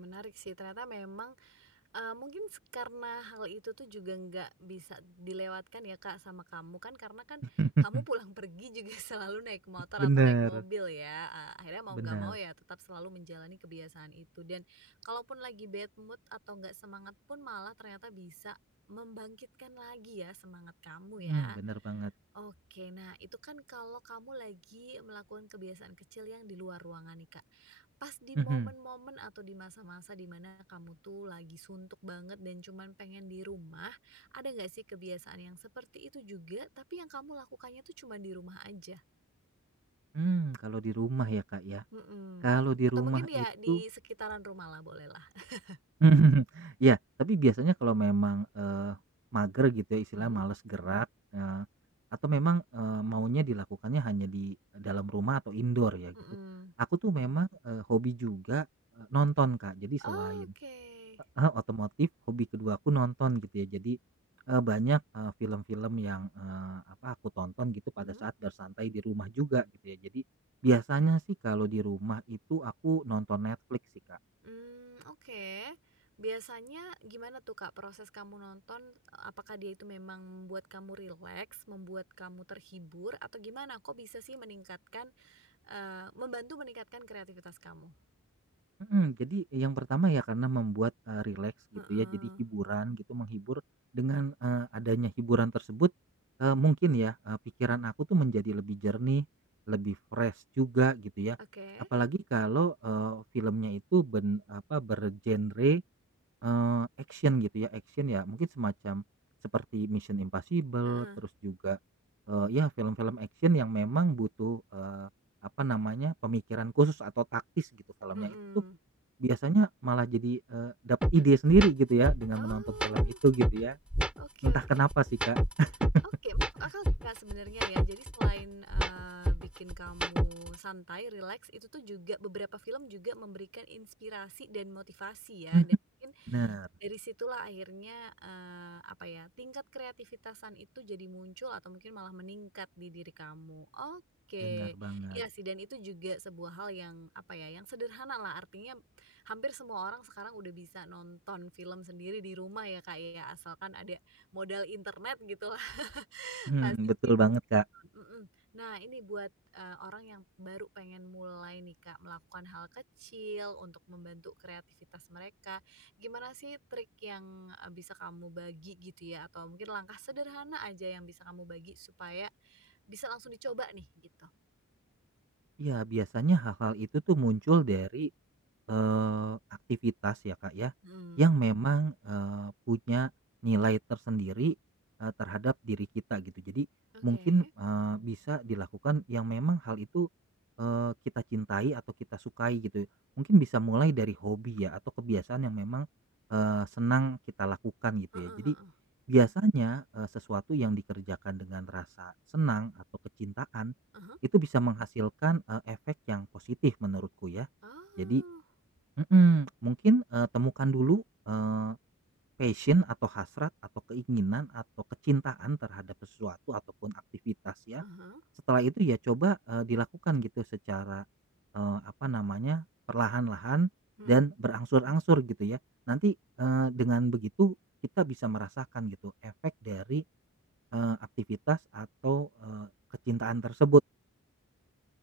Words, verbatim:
Menarik sih, ternyata memang, eee, mungkin s karena hal itu tuh juga nggak bisa dilewatkan ya, Kak, sama kamu kan karena kan kamu pulang pergi juga selalu naik motor atau naik Bener, mobil ya, eee, akhirnya mau nggak mau bener. ya tetap selalu menjalani kebiasaan itu dan kalaupun lagi bad mood atau nggak semangat pun malah ternyata bisa membangkitkan lagi ya semangat kamu Mhm, ya. bener banget. Oke, nah itu kan kalau kamu lagi melakukan kebiasaan kecil yang di luar ruangan nih, Kak. Pas di Mhm. momen-momen atau di masa-masa di mana kamu tuh lagi suntuk banget dan cuman pengen di rumah, ada nggak sih kebiasaan yang seperti itu juga, tapi yang kamu lakukannya tuh cuman di rumah aja? Mmm, kalau di rumah ya, Kak, ya. Mhm, Kalau di atau rumah mungkin ya itu di sekitaran rumah lah bolehlah. ya, tapi biasanya kalau memang, eee, mager gitu ya, istilahnya Mhm. males gerak, eee, atau memang, eee, maunya dilakukannya hanya di dalam rumah atau indoor ya gitu. Mhm. Aku tuh memang, eee, hobi juga, eee, nonton, Kak. Jadi selain Oke. heeh, otomotif, hobi kedua aku nonton gitu ya. Jadi, eee, banyak, eee, film-film yang, eee, apa, aku tonton gitu pada Mhm. saat bersantai di rumah juga gitu ya. Jadi biasanya sih kalau di rumah itu aku nonton Netflix sih, Kak. Mmm, oke. Biasanya gimana tuh, Kak, proses kamu nonton, apakah dia itu memang membuat kamu rileks, membuat kamu terhibur, atau gimana? Kok bisa sih meningkatkan, eee, membantu meningkatkan kreativitas kamu? Mhm, jadi yang pertama ya karena membuat, eee, rileks gitu ya, jadi Heeh. hiburan gitu, menghibur dengan, eee, adanya hiburan tersebut, eee, mungkin ya, eee, pikiran aku tuh menjadi lebih jernih, lebih fresh juga gitu ya. Oke. Apalagi kalau, eee, filmnya itu ben apa, bergenre, eee, action gitu ya, action ya mungkin semacam seperti Mission Impossible, Heeh. terus juga, eee, ya film-film action yang memang butuh, eee, apa namanya, pemikiran khusus atau taktis gitu filmnya itu tuh Mhm. biasanya malah jadi, eee, dapat ide sendiri gitu ya dengan menonton film Oh, itu gitu ya. oke Entah oke. kenapa sih, Kak. Oke, masuk akal sih, Kak, sebenarnya ya. Jadi selain, eee, bikin kamu santai, rileks, itu tuh juga beberapa film juga memberikan inspirasi dan motivasi ya, dan Mhm, mungkin bener. dari situlah akhirnya, eee, apa ya, tingkat kreativitasan itu jadi muncul atau mungkin malah meningkat di diri kamu. Bener Oke, banget. iya sih dan itu juga sebuah hal yang, apa ya, yang sederhana lah, artinya hampir semua orang sekarang udah bisa nonton film sendiri di rumah ya, Kak, ya, asalkan ada modal internet gitulah. Mhm, Pasti betul bisa banget, Kak. nonton, mhm. Nah ini buat, eee, orang yang baru pengen mulai nih, Kak, melakukan hal kecil untuk membantu kreativitas mereka, gimana sih trik yang, eee, bisa kamu bagi gitu ya atau mungkin langkah sederhana aja yang bisa kamu bagi supaya bisa langsung dicoba nih gitu? Iya, biasanya hal-hal itu tuh muncul dari, eee, aktivitas ya, Kak, ya, Mhm. yang memang, eee, punya nilai tersendiri, eee, terhadap diri kita gitu. Jadi mungkin, Oke. eee, bisa dilakukan yang memang hal itu, eee, kita cintai atau kita sukai gitu. Mungkin bisa mulai dari hobi ya atau kebiasaan yang memang, eee, senang kita lakukan gitu ya. Heeh Jadi heeh. biasanya, eee, sesuatu yang dikerjakan dengan rasa senang atau kecintaan Ah hah. itu bisa menghasilkan, eee, efek yang positif menurutku ya. Jadi Oh. mhm, mungkin, eee, temukan dulu, eee, passion atau hasrat atau keinginan atau kecintaan terhadap sesuatu ataupun aktivitas ya. Ah hah. Setelah itu ya coba, eee, dilakukan gitu secara, eee, apa namanya, perlahan-lahan Mhm. dan berangsur-angsur gitu ya. Nanti, eee, dengan begitu kita bisa merasakan gitu efek dari, eee, aktivitas atau, eee, kecintaan tersebut.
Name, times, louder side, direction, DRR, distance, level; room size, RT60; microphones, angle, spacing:
voice 1, 0.0-18.6 18.9-21.6 22.3-39.0 41.9-42.5 43.0-43.9 44.2-45.8 50.1-50.4 56.1-56.7 60.0-61.2 68.0-68.3 74.4-75.8 76.2-87.9 91.7-92.4 101.4-101.9 110.8-111.2 118.1-118.8 122.4-123.2 124.2-124.9 126.2-135.7 136.0-136.5 136.8-144.0 144.3-156.9 158.0-158.3 158.5-164.6 164.9-173.9 174.2-174.3 180.8-181.3 186.9-187.5 198.1-198.7 203.9-204.2 207.6-208.4 217.8-218.2 224.0-224.2, right 3 dB, 70° right, 3.5 m, -43 dB
voice 2, 7.6-8.0 10.0-10.6 12.0-12.3 21.2-22.1 28.4-28.7 40.1-41.8 42.4-43.8 46.0-49.0 49.3-51.1 51.3-51.7 52.2-56.1 57.0-58.7 59.0-60.4 61.4-64.0 64.5-70.2 70.6-73.8 74.1-74.2 88.9-91.5 91.9-92.1 92.4-93.6 93.9-95.9 96.4-99.3 99.7-101.4 101.9-105.8 106.4-109.0 109.5-111.1 111.4-111.8 112.3-115.1 115.6-117.7 118.0-118.3 119.2-123.8 124.4-126.0 135.5-135.7 136.3-136.7 144.4-145.2 156.5-157.6 175.6-178.1 178.7-179.4 179.7-180.7 181.2-183.1 183.4-184.5 185.0-186.7 187.0-190.1 190.6-190.9 191.3-191.8 192.1-192.9 193.2-195.9 196.3-197.6 197.8-198.5 199.1-202.7 203.2-203.7 204.3-205.8 206.1-207.5 208.0-208.2 209.0-211.8 212.4-213.5 213.9-214.6 215.0-216.9 217.3-217.8 218.5-221.0 221.5-223.7 224.1-225.6 225.9-227.6 228.0-230.0 230.7-231.0 231.3-232.7 233.1-233.8, right 4 dB, 55° right, 0.7 m, -29 dB
sound 1, 121.0-121.2 121.5-121.7 122.1-123.6 123.9-126.0 126.3-128.4 128.7-130.6, equal, 5° right, 1.8 m, -29 dB
open air
head